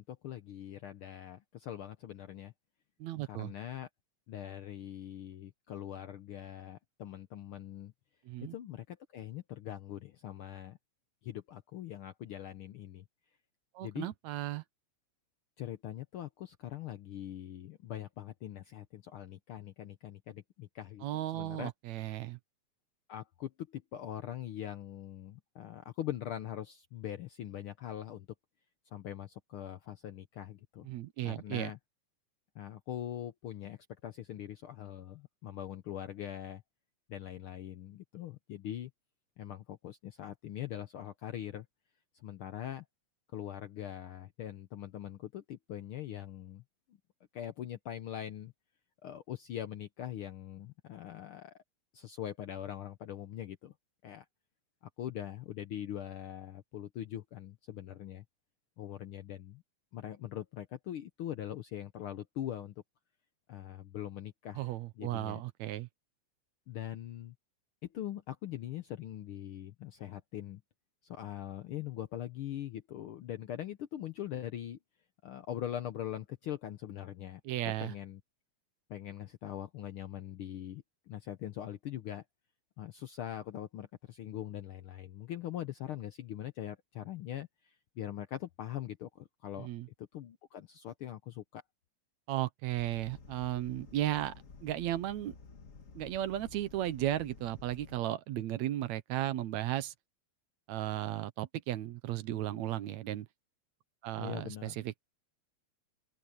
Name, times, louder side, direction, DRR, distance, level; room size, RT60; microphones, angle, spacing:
voice 1, 0.0-2.5 3.3-3.9 4.3-7.9 8.5-10.8 11.2-13.0 13.8-14.1 15.6-21.7 23.1-28.3 28.9-30.9 31.2-31.8 32.5-36.6 37.1-38.9 39.4-41.7 42.1-42.8 43.3-46.6 47.3-48.5 49.0-51.6 51.9-53.7 54.0-54.3 55.0-58.2 58.8-59.6 59.9-62.7 63.5-65.4 66.7-67.3 67.9-70.6 71.0-74.8 75.2-77.4 77.8-78.2 78.9-82.2 82.8-89.7 90.0-91.6 104.2-104.8, left 11 dB, 70° left, 1.3 m, -42 dB
voice 2, 3.0-3.5 8.3-8.6 13.8-14.6 21.0-22.4 30.8-31.7 64.6-65.9 77.5-77.9 89.6-89.9 92.3-94.3 94.6-95.3 96.0-99.9 100.7-103.3 104.0-104.9, right 14 dB, 80° right, 2.1 m, -35 dB
sound 1, 92.8-98.0, left 4 dB, 40° left, 1.3 m, -53 dB
open air
omnidirectional pair, 3.3 m